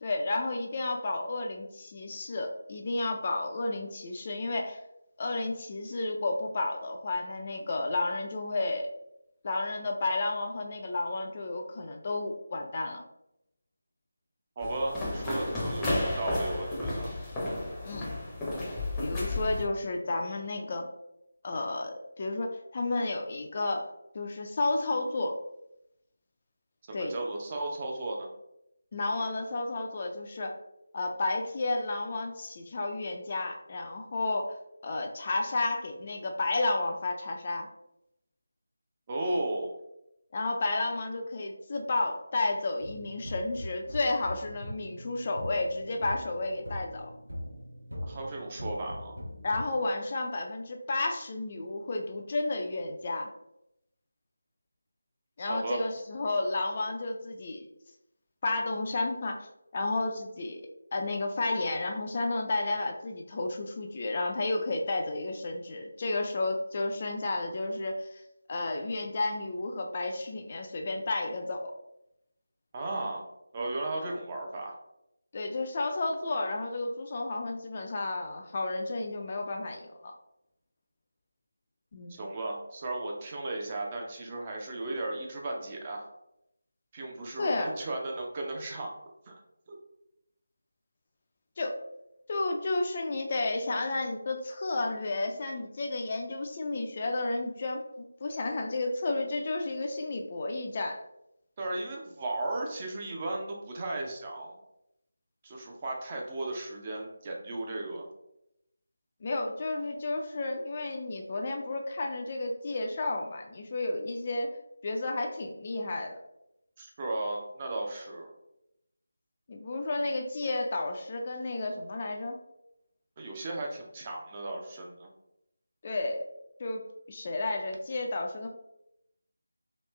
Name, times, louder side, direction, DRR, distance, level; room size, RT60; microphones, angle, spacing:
voice 1, 0.0-4.8 5.2-8.9 9.4-13.0 17.8-18.1 19.0-20.9 21.4-25.3 26.9-27.1 28.9-30.5 30.9-34.6 34.8-37.7 40.3-47.1 49.4-53.3 55.4-57.7 58.4-59.5 59.7-60.6 60.9-68.2 68.5-71.7 74.0-74.1 75.3-80.1 81.9-82.2 87.4-87.7 91.6-91.8 92.3-101.0 109.2-114.5 114.8-116.2 119.5-122.4 125.8-126.2 126.6-128.5, left 2 dB, 35° left, 2 dB, 0.4 m, -32 dB
sound 1, 14.6-19.7, left 1 dB, 10° left, 0.7 m, -32 dB
voice 2, 14.6-17.1 26.9-28.3 39.1-39.7 48.0-49.2 55.5-55.8 72.7-73.3 73.5-74.8 82.1-86.1 86.9-88.9 89.3-89.4 101.6-104.6 105.4-108.1 116.8-118.3 123.2-125.1, right 2 dB, 25° right, 0 dB, 0.6 m, -35 dB
sound 2, 42.8-49.6, equal, 85° right, 0.9 m, -41 dB
3.1 x 2.9 x 3.1 m, 0.83 s
figure-of-eight pair, 160°, 0 cm